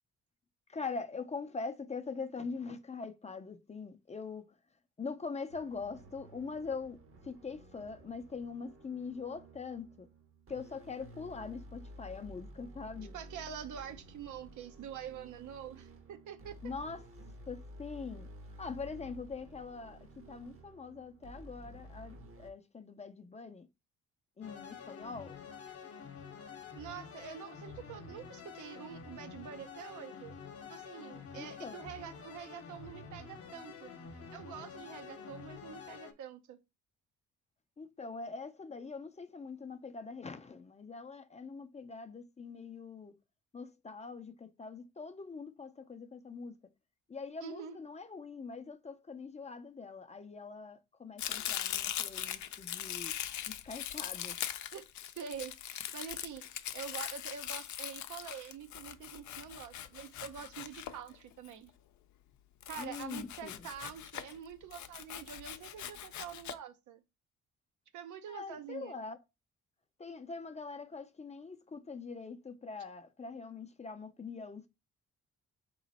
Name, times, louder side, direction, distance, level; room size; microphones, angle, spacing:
voice 1, 0.7-4.6 5.0-10.1 10.5-13.1 16.6-17.0 17.5-18.3 18.6-23.7 24.4-25.4 31.4-31.9 37.8-43.1 43.5-46.5 47.1-53.1 53.5-54.4 62.8-63.7 68.3-69.2 70.0-74.7, left 4 dB, 20° left, 0.5 m, -43 dB
sound 1, 5.5-22.5, right 1 dB, 45° right, 0.9 m, -53 dB
voice 2, 13.1-16.7 26.7-30.3 30.7-33.9 34.3-36.6 47.4-47.8 54.7-56.4 56.7-61.7 62.7-67.0 67.9-68.9, right 8 dB, 75° right, 0.8 m, -46 dB
sound 2, 24.4-36.1, left 6 dB, 50° left, 0.9 m, -48 dB
Domestic sounds home sounds, 51.2-61.5 62.6-64.4 64.7-66.5, left 11 dB, 70° left, 0.5 m, -41 dB
4.0 x 3.1 x 4.0 m
cardioid pair, 90°, 30 cm